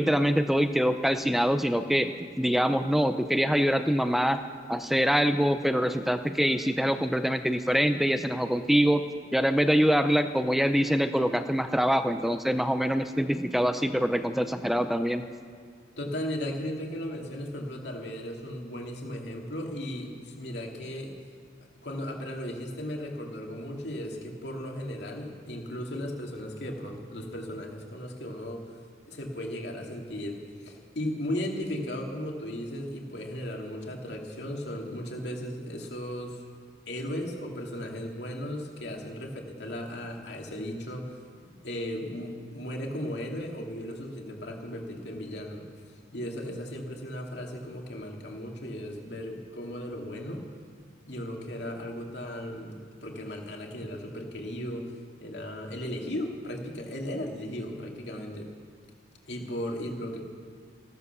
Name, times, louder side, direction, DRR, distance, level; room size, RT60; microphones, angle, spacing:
voice 1, 0.0-4.4 4.7-9.0 9.3-15.3, equal, ahead, 9 dB, 0.5 m, -24 dB
voice 2, 16.0-21.1 21.8-28.7 29.1-36.4 36.9-45.7 46.1-50.4 51.1-54.9 55.2-58.5 59.3-60.3, equal, 70° left, 1 dB, 2.5 m, -36 dB
16.0 x 12.0 x 6.8 m, 2.3 s
head